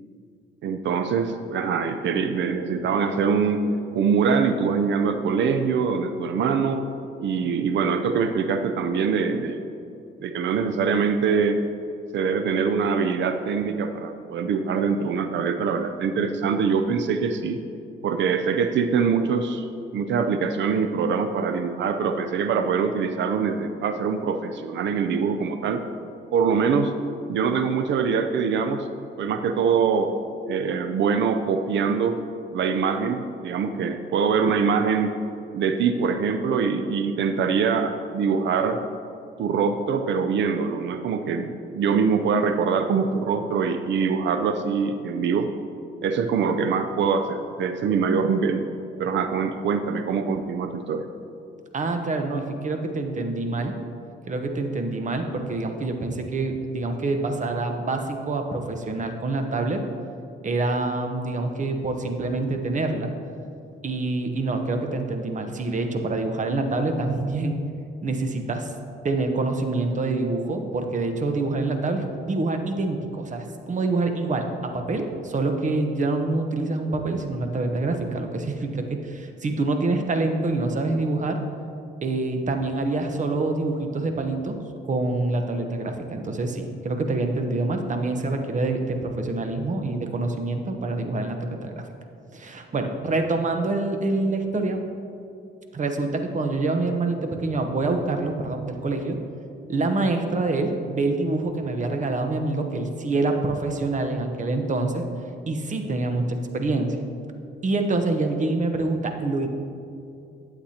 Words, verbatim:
Entonces, ajá, y querí- necesitaban hacer un, un mural y tú vas llegando al colegio donde tu hermano, y, y bueno, esto que me explicaste también de, de- de que no necesariamente se debe tener una habilidad técnica para poder dibujar dentro de una tableta, la verdad está interesante. Yo pensé que sí, porque sé que existen muchos, muchas aplicaciones y programas para dibujar, pero pensé que para poder utilizarlos necesitaba ser un profesional en el dibujo como tal. Por lo menos yo no tengo mucha habilidad que digamos, soy más que todo eh, bueno copiando la imagen. Digamos que puedo ver una imagen de ti, por ejemplo, y, y intentaría dibujar tu rostro, pero viéndolo. No es como que yo mismo pueda recordar como tu rostro y, y dibujarlo así en vivo. Eso es como lo que más puedo hacer. Ese es mi mayor nivel. Pero ajá, cuen- cuéntame cómo continúa tu historia. Ah, claro, no, es que creo que te entendí mal. Creo que te entendí mal porque digamos que yo pensé que, digamos que pasar a básico a profesional con la tablet era, digamos que por simplemente tenerla. Y, y no, creo que te entendí mal. Sí, de hecho, para dibujar en la tablet también necesitas tener conocimiento de dibujo, porque de hecho dibujar en la tablet es dibujar idéntico, o sea, es como dibujar igual a papel, solo que ya no, no utilizas un papel, sino una tableta gráfica, lo que significa que si tú no tienes talento y no sabes dibujar, eh, también harías solo dibujitos de palitos con la tableta gráfica. Entonces sí, creo que te había entendido mal. También se requiere de, de profesionalismo y de conocimiento para dibujar en la tableta gráfica. Bueno, retomando el, el- la historia, resulta que cuando yo llevo a mi hermanito pequeño, a- voy a buscarlo, perdón, del colegio, la maestra de él ve el dibujo que me había regalado mi amigo, que él sí era profesional en aquel entonces y sí tenía mucha experiencia. Y entonces ella llega y me pregunta, ¿lo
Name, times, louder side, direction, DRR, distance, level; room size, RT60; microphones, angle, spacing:
voice 1, 0.6-6.8 7.2-9.6 10.2-11.6 12.1-17.6 18.0-19.7 19.9-25.8 26.3-26.9 27.3-28.9 29.2-30.1 30.5-32.2 32.5-35.1 35.5-38.8 39.4-45.5 46.0-48.6 49.0-51.1, right 5 dB, 65° right, 8 dB, 0.5 m, -23 dB
voice 2, 51.7-53.7 54.3-59.8 60.4-63.1 63.8-67.6 68.0-68.7 69.0-81.4 82.0-84.5 84.8-91.8 92.3-94.8 95.7-99.2 99.7-105.0 105.5-107.0 107.6-109.5, right 2 dB, 40° right, 5 dB, 0.9 m, -26 dB
11.5 x 8.0 x 2.9 m, 2.6 s
cardioid pair, 90°, 20 cm